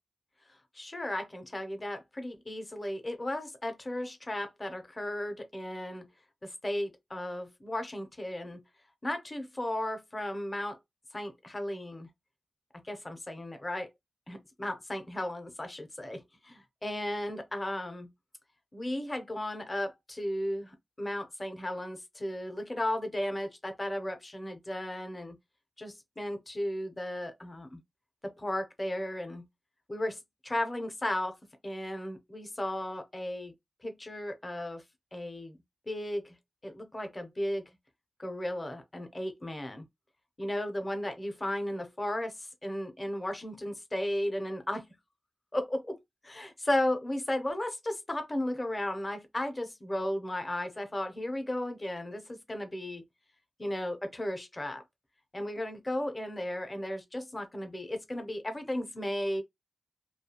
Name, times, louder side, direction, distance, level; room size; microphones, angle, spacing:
voice 1, 0.7-6.1 6.4-8.6 9.0-10.8 11.1-12.1 12.7-13.9 14.3-18.1 18.7-25.4 25.8-27.8 28.2-29.5 29.9-31.4 31.6-33.5 33.8-34.8 35.1-35.6 35.9-36.4 36.6-37.7 38.2-39.8 40.4-44.9 45.5-53.0 53.6-54.8 55.3-59.4, left 1 dB, 25° left, 0.6 m, -35 dB
2.4 x 2.2 x 2.8 m
wide cardioid pair, 105°, 0 cm